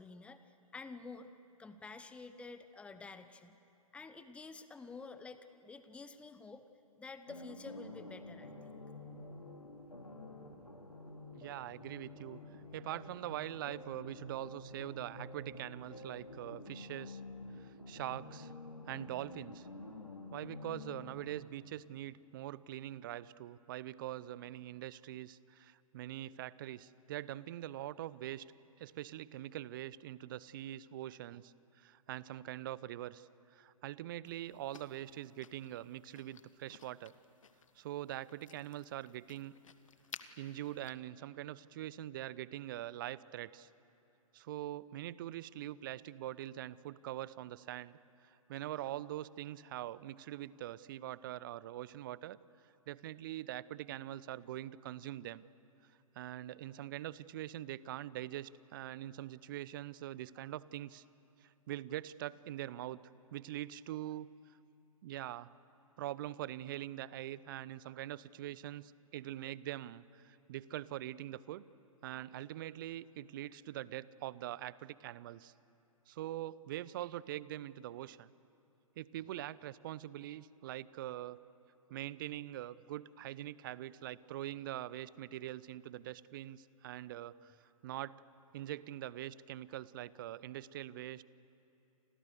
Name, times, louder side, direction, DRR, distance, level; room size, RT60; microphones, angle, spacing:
voice 1, 0.0-1.3 1.6-3.6 3.9-6.7 7.0-8.7, left 4 dB, 5° left, 11 dB, 0.9 m, -50 dB
Returning To The Surface, 7.3-21.4, left 2 dB, 85° left, 2.7 m, -49 dB
voice 2, 11.3-17.2 17.6-18.5 18.9-19.7 20.3-28.5 28.8-37.1 37.8-39.5 40.4-43.7 44.3-52.4 52.9-55.4 56.1-61.0 61.4-63.0 63.3-64.3 65.0-65.5 66.0-71.6 72.0-75.5 76.1-78.3 79.0-81.4 81.9-88.2 88.5-91.2, right 13 dB, 35° right, 20 dB, 0.6 m, -43 dB
sound 1, 34.2-40.9, left 6 dB, 60° left, 1.4 m, -56 dB
30.0 x 26.5 x 6.8 m, 2.9 s
figure-of-eight pair, 120°, 18 cm